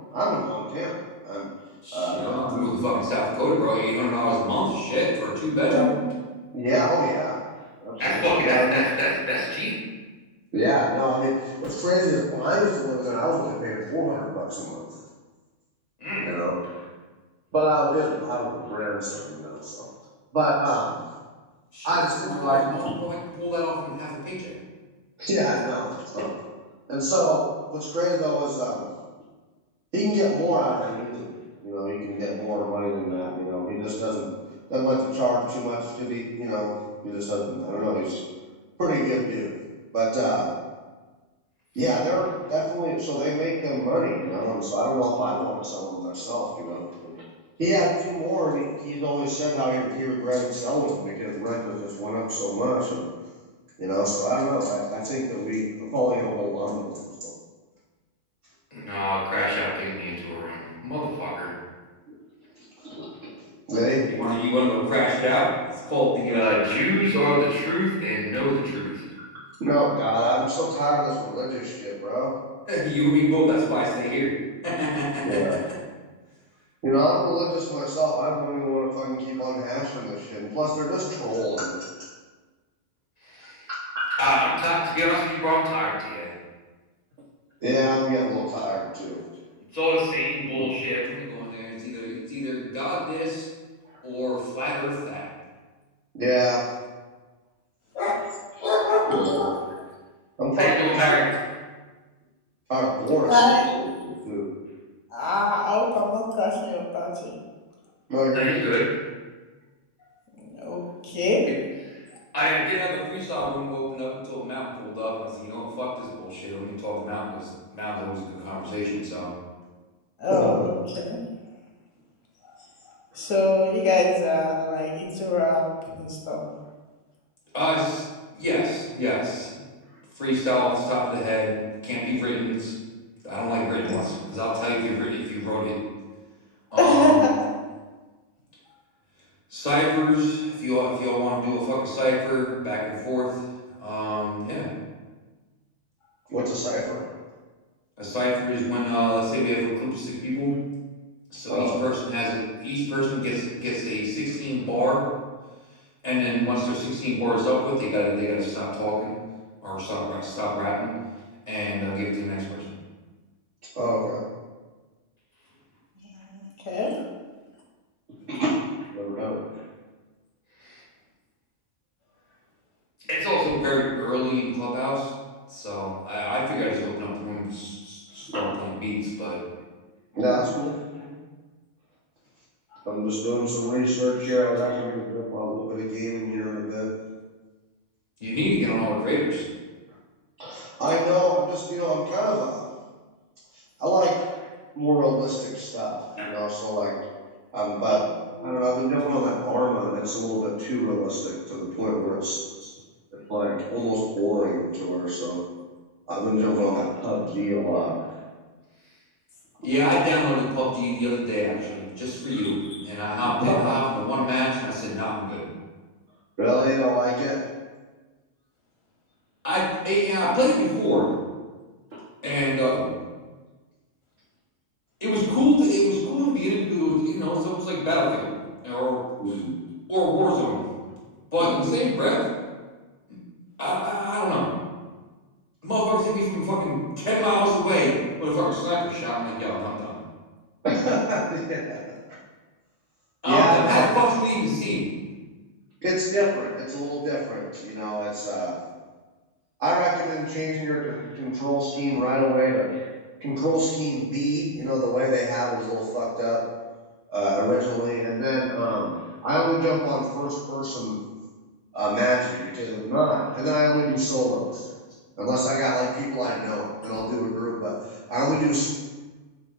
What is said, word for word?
I wouldn't want ten. Um, uh, You don't have to move to fucking South Dakota, bro. Eight hundred dollars a month is shit for a two bedroom. Yeah, oh yeah. That's fucking that, that, that's cheap. Yeah, no, I mean, what's crazy is when I used to live there, I was only paying four hundred bucks a month. Mm. You know, but I was I was rare stuff, you know. So, but um, I just like pull that off and have a paycheck. Yeah, I know. So, and so what's crazy though is um, he can get more out of it. You know, he can get more money than that. You know, he just doesn't doesn't like to charge too much to be. You know, he just doesn't. I don't know. He's pretty good dude. But uh, yeah, they're definitely so they make them money. You know, and so I don't know if I want to sell them myself. You know, he had two more, and he, he's always said how he, he regretted selling them because rent just went up so much. And, you know, so I don't know. I, I think that we probably gonna hold on to them. So. No, I'll crash out taking me into a room, motherfucker. Really? You want to you want to go crashed out? It's called the uh, Jews are the truth and know the truth. No, God, I'm so tired of this religious shit, bro. You and me both, that's why I stay here. Yeah. You know, I'm religious myself. I don't even want to fucking keep on hashing this shit. Plus, they're just trolling. Uh, I'm tired, to be honest with you, bro, I'm tired today. Yeah, I'm getting a little tired, too. It's all the same bullshit. Going there. It's either, it's either God this or flat earth that. Yeah. I'm fucking tired. Our board. Ah, I'll come across your party. No, you're good. Okay. I didn't have a freestyle room opened up until the mountain pulled up. I said, you know what, fuck this bullshit. Let me talk to Mountain because Mountain's always a good conversation, so. Oh, okay. So, you guys are like into rap and stuff? Uh, yes, yes. Freestyle off the top of the head. Can't be written. I don't like written ones because I'll tell you if you if you wrote it. Um, ciphers. If you all, if you all want to do a fucking cipher, back and forth. Um, yeah. What's a cipher? A cipher is when uh, let's say we have a group of six people. So oh. each person has a, each person gets gets a sixteen bar, and then once they're sixteen bars up with, they gotta they gotta stop talking. Or stop, stop rapping, and I'll give it to the next person. Oh, okay. Okay. Never know. It's also very early in Clubhouse, so I, I figured I'd just open up the room and start playing beats, but. Yeah, that's cool. I'm just doing some research here. I was actually going to do a little bit of gaming here in a bit. You need to get on all the creators. I know, I'm just, you know, I'm kind of a, I like more realistic stuff, you know, so like, um, but, I don't know, I've been doing on that Arma, and it's a little bit too realistic to the point where it's, it's like, almost boring to her, so I've been jumping on that P U B G a lot. Yeah, I downloaded P U B G the other day, actually, just for you, and I hopped in, I hopped in one match, and I said, no, I'm good. Really? You don't like it? I, I played it before, and uh, it was cool. To, it was cool to be able to, you know, it's almost like Battlefield or or Warzone. But in the same breath, I, I, I don't know. Motherfuckers hit me from fucking ten miles away with a fucking sniper shot, and like, yo, I'm done. yeah. Um, yeah. How the fuck's we even see? It's different. It's a little different. You know, it's uh. I recommend changing your control scheme right away to control scheme B, you know, the way they have it was a little fucked up uh, originally. And then um, I only jump on first person uh, matches because if not, and then I only do solos. Unless I got like people I know, then I'll do a group. But I only do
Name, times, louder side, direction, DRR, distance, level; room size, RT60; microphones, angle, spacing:
voice 1, 0.1-0.9 1.2-1.5 1.9-2.6 5.7-5.9 6.5-7.4 7.8-8.8 10.5-14.8 16.2-16.5 17.5-19.9 20.3-21.0 21.8-22.9 25.2-26.3 26.9-27.4 27.7-28.9 29.9-31.4 31.6-34.3 34.7-36.7 37.0-38.2 38.8-39.5 39.9-40.5 41.8-47.1 47.6-53.0 53.8-57.3 62.8-64.0 69.6-72.3 75.2-75.6 76.8-81.7 83.7-83.8 87.6-89.2 96.1-96.6 99.1-99.5 100.4-101.2 102.7-104.5 108.1-108.6 120.3-120.7 123.2-123.3 146.3-147.0 151.5-151.8 163.7-164.2 168.3-168.6 168.9-169.4 178.3-178.5 180.1-180.7 182.9-186.9 190.4-192.6 193.8-194.1 194.8-196.9 197.5-198.0 198.4-202.4 203.3-205.4 206.1-208.0 213.4-213.7 216.4-217.4 229.2-229.5 231.4-231.7 240.6-241.8 243.3-243.9 245.8-248.5 249.6-252.7 253.2-256.4 257.1-258.9 259.2-261.0 261.7-264.6 265.2-268.7, equal, 65° right, -8 dB, 1.2 m, -25 dB
voice 2, 1.8-5.9 8.0-9.8 16.0-16.3 21.7-24.5 58.7-61.5 64.1-69.1 72.7-74.3 74.6-75.4 83.2-83.7 84.2-86.3 89.7-93.5 94.0-95.3 100.6-101.3 108.3-108.8 111.4-111.5 111.9-112.0 112.3-119.3 127.5-128.0 128.3-129.6 130.1-132.7 133.2-135.8 136.7-137.2 139.5-143.4 143.8-144.7 148.0-150.6 151.3-155.1 156.0-159.2 159.6-161.0 161.5-162.7 166.1-166.2 170.6-170.8 173.1-175.1 175.5-179.4 180.9-181.1 184.2-184.3 184.6-184.9 188.2-189.4 196.2-196.3 197.8-198.0 198.3-198.5 202.6-202.7 209.6-215.4 219.4-221.1 222.2-222.8 225.0-228.3 228.6-229.4 229.9-230.6 231.3-232.2 233.1-233.2 233.6-234.5 235.6-240.0 243.2-244.9 262.3-262.4, equal, 30° left, -8 dB, 1.5 m, -25 dB
voice 3, 98.6-99.6 103.3-103.8 105.1-107.3 110.4-111.4 120.2-120.7 121.0-121.2 123.2-125.6 126.0-126.4 133.8-134.0 136.8-137.5 166.0-167.0 212.3-212.5, left 2 dB, 90° left, -2 dB, 1.4 m, -23 dB
6.2 x 2.5 x 3.4 m, 1.3 s
omnidirectional pair, 1.3 m